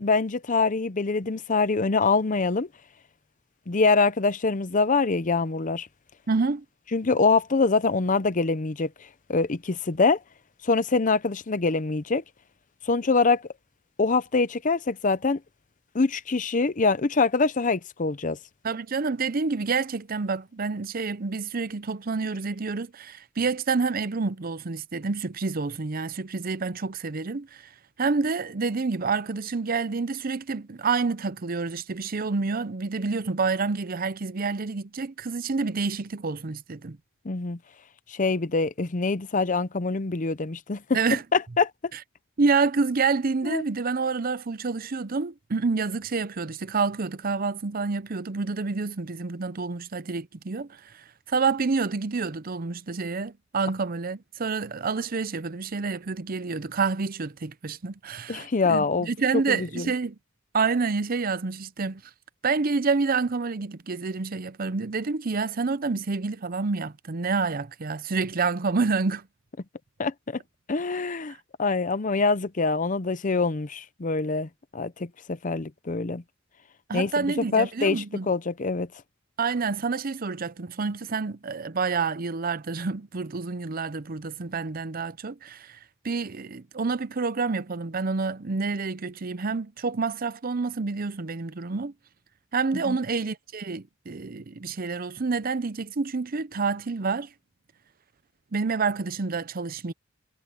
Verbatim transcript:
bence tarihi belirlediğimiz tarihi öne almayalım. Diğer arkadaşlarımız da var ya, Yağmurlar. Hı hı. Çünkü o hafta da zaten onlar da gelemeyecek, e, ikisi de. Sonra senin arkadaşın da gelemeyecek. Sonuç olarak o haftaya çekersek zaten üç kişi, yani üç arkadaş daha eksik olacağız. Tabii canım, dediğim gibi gerçekten bak, ben şey, biz sürekli toplanıyoruz ediyoruz. Bir açıdan hem Ebru mutlu olsun istedim, sürpriz olsun, yani sürprizi ben çok severim. Hem de dediğim gibi arkadaşım geldiğinde sürekli aynı takılıyoruz, işte bir şey olmuyor. Bir de biliyorsun bayram geliyor, herkes bir yerlere gidecek, kız için de bir değişiklik olsun istedim. Hı hı. Şey, bir de neydi, sadece Ankamol'ün biliyor demişti. Evet. Ya kız geldiğinde bir de ben o aralar full çalışıyordum. Yazık şey yapıyordu, işte kalkıyordu kahvaltısını falan yapıyordu. Burada da biliyorsun bizim buradan dolmuşlar direkt gidiyor. Sabah biniyordu gidiyordu dolmuşta şeye Ankamol'e. Sonra alışveriş yapıyordu, bir şeyler yapıyordu, geliyordu, kahve içiyordu tek başına. Ya of, Geçen çok de üzücü. şey, aynen ya, şey yazmış işte. Ben geleceğim yine Ankamol'e, gidip gezerim şey yaparım diye. Dedim ki ya sen oradan bir sevgili falan mı yaptın? Ne ayak ya, sürekli Ankamol Ankamol. Ay ama yazık ya, ona da şey olmuş böyle. Ay, tek bir seferlik böyle. Hatta Neyse, bu ne diyeceğim sefer biliyor değişiklik musun? olacak, evet. Aynen sana şey soracaktım. Sonuçta sen e, bayağı yıllardır burada, uzun yıllardır buradasın benden daha çok. Bir ona bir program yapalım. Ben onu nerelere götüreyim? Hem çok masraflı olmasın, biliyorsun benim durumu. Hem Hı de hı. onun eğleneceği e, bir şeyler olsun. Neden diyeceksin? Çünkü tatil var. Benim ev arkadaşım da çalışmıyor.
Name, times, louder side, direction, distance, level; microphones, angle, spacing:
voice 1, 0.0-2.7 3.7-5.9 6.9-8.9 9.3-10.2 10.6-12.2 12.8-13.4 14.0-15.4 15.9-18.4 37.2-37.6 38.1-40.8 41.6-41.7 43.4-43.6 58.3-59.1 59.5-59.9 70.0-70.4 70.7-71.3 71.6-76.2 76.9-77.3 77.5-78.9 92.9-93.0, left 4 dB, 40° left, 0.7 m, -24 dB
voice 2, 6.3-6.6 18.6-27.7 28.0-37.0 40.9-41.2 42.4-60.2 60.5-62.0 62.4-69.3 76.9-78.3 79.4-85.8 86.0-91.9 92.5-97.3 98.5-99.9, right 4 dB, 45° right, 0.7 m, -28 dB
head